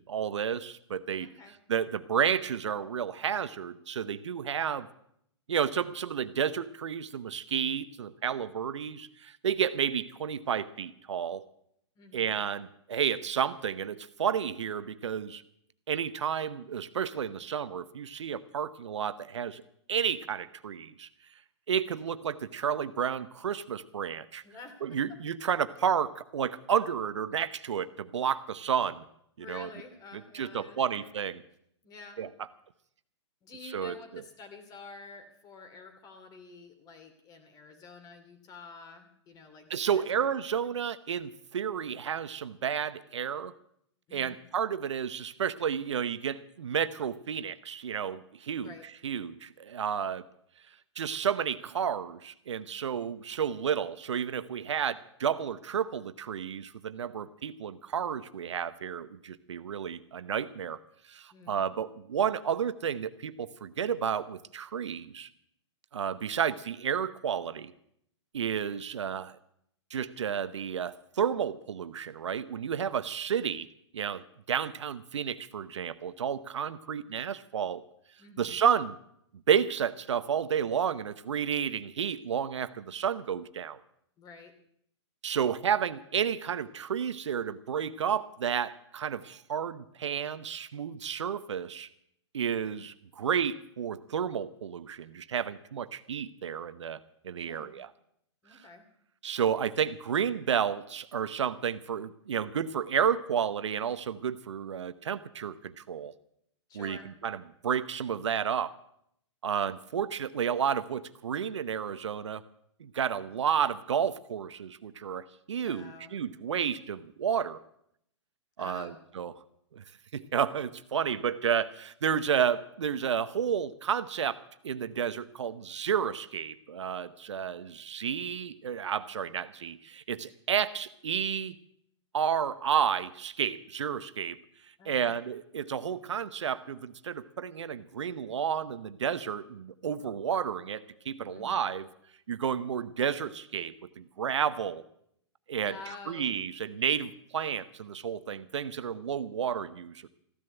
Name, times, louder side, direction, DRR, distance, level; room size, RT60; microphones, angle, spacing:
voice 1, 0.0-1.3 1.7-4.9 5.5-11.4 12.1-15.4 15.9-19.6 19.9-21.1 21.7-24.4 24.8-29.0 29.4-29.7 30.3-31.4 32.2-32.3 33.7-34.2 39.7-43.5 44.1-48.7 49.0-50.2 51.0-60.8 61.1-65.3 65.9-67.7 68.3-69.4 69.9-73.7 73.9-77.8 78.4-79.0 79.5-83.8 85.2-91.9 92.3-97.9 98.5-98.6 99.2-106.1 106.7-108.7 109.4-112.4 112.8-117.6 118.6-119.3 119.7-119.8 120.1-124.4 124.6-131.6 132.1-134.4 134.8-141.9 142.3-144.8 145.5-145.8 146.1-150.1, right 8 dB, 75° right, 13 dB, 0.9 m, -31 dB
voice 2, 1.2-1.6 12.0-12.3 24.4-25.0 29.4-31.1 31.8-32.2 33.4-40.2 44.1-44.5 48.6-48.8 61.3-61.6 78.2-78.5 84.2-84.5 97.4-97.7 98.4-98.8 106.7-107.1 115.6-116.1 118.6-119.0 134.8-135.2 141.3-141.6 145.7-146.4, left 4 dB, 25° left, 7 dB, 2.7 m, -49 dB
14.5 x 11.0 x 8.0 m, 0.70 s
hypercardioid pair, 125°, 15 cm